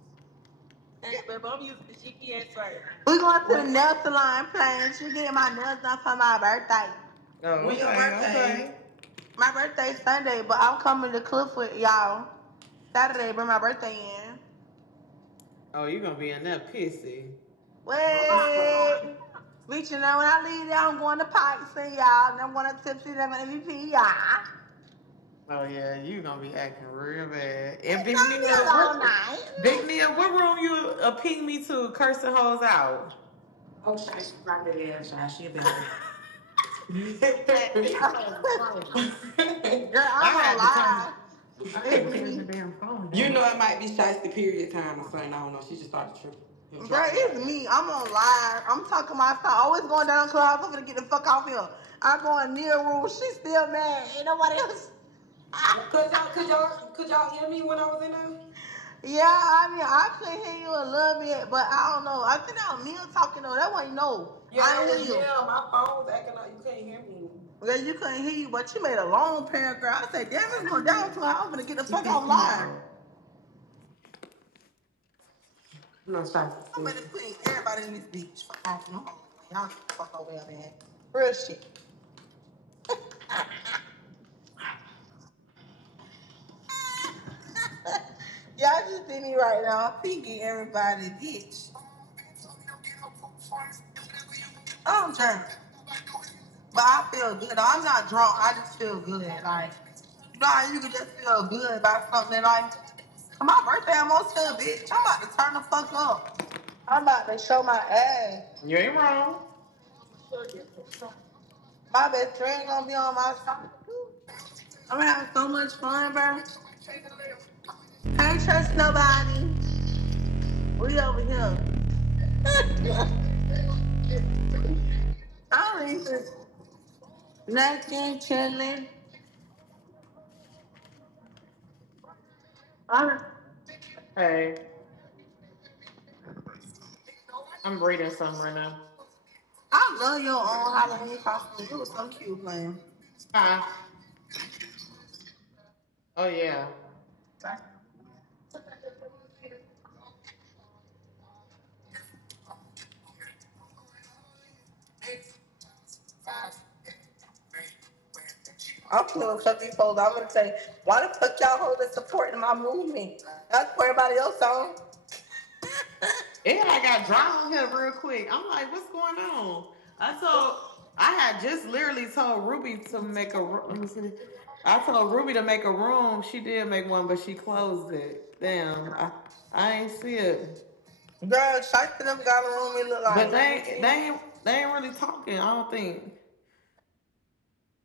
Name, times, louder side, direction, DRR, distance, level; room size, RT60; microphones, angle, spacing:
voice 1, 1.0-1.8 2.2-6.9 9.4-12.2 12.9-14.3 17.9-19.1 19.7-24.4 27.9-29.8 34.2-34.3 37.9-38.6 39.9-41.1 41.8-42.4 45.0-45.1 46.8-51.7 52.0-54.8 55.5-55.8 58.6-64.2 64.6-65.2 67.6-72.7 76.8-78.2 78.6-79.1 79.5-79.7 80.1-80.7 81.1-81.5 83.3-83.8 86.7-87.1 87.5-91.7 92.7-92.9 93.5-95.4 95.9-96.2 96.7-99.7 100.4-102.7 103.4-106.2 106.9-108.4 110.3-110.6 111.0-111.1 111.9-114.4 114.9-116.4 116.9-117.4 118.2-120.0 120.8-121.6 122.4-123.1 123.5-123.8 124.1-124.2 124.6-125.0 125.5-126.2 127.5-128.9 132.9-133.2 137.3-137.4 139.7-142.8 144.3-144.5 147.4-147.6 155.0-155.2 156.3-156.5 157.5-157.7 158.6-164.7 165.3-166.2 174.5-174.6 177.6-177.7 178.8-179.0 181.2-183.9, right 3 dB, 15° right, 11 dB, 0.8 m, -25 dB
voice 2, 4.6-4.9 7.4-8.7 15.7-17.3 25.5-29.1 29.6-33.1 35.6-36.8 37.5-38.3 38.6-39.0 40.2-41.0 41.7-43.4 108.6-109.4 110.9-111.0 134.2-134.5 137.6-138.8 143.3-143.6 146.2-146.7 166.4-169.6 170.0-170.6 171.0-174.1 174.6-179.1 179.5-180.5 183.1-186.0, left 4 dB, 45° left, 10 dB, 1.2 m, -26 dB
voice 3, 7.6-8.6 18.1-18.8 29.7-29.8 33.8-35.8 36.9-38.0 38.9-39.9 41.6-42.2 43.1-46.3 46.7-47.5 55.9-58.4 64.5-67.3 70.4-71.0 71.9-72.8 76.1-76.5 76.8-76.9 77.5-77.6 83.5-83.6 84.6-85.0 87.0-87.3, right 3 dB, 75° right, 8 dB, 1.7 m, -28 dB
sound 1, 118.0-125.1, right 3 dB, 40° right, 0.5 m, -25 dB
26.0 x 8.8 x 6.4 m, 0.94 s
head